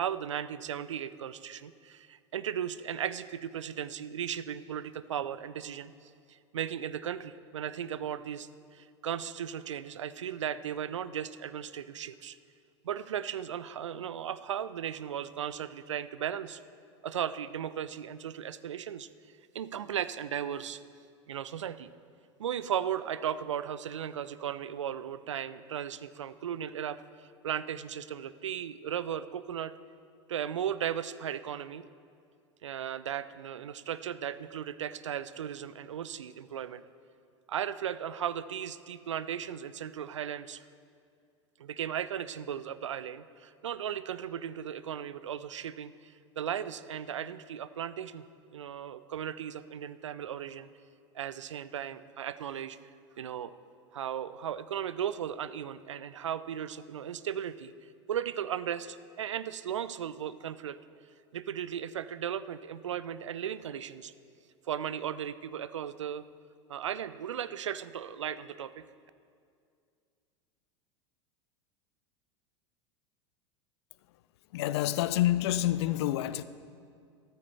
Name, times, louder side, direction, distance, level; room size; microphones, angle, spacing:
voice 1, 0.0-12.4 12.8-16.6 17.0-19.1 19.5-20.8 21.3-21.9 22.4-27.0 27.4-29.7 30.3-31.8 32.6-36.8 37.5-40.6 41.6-48.2 48.5-50.7 51.1-52.8 53.2-53.5 53.9-57.7 58.1-60.8 61.3-64.1 64.7-66.3 66.7-68.8, right 9 dB, 80° right, 0.5 m, -36 dB
voice 2, 74.5-76.4, left 14 dB, 65° left, 0.5 m, -28 dB
13.5 x 13.5 x 3.3 m
hypercardioid pair, 85°, 15 cm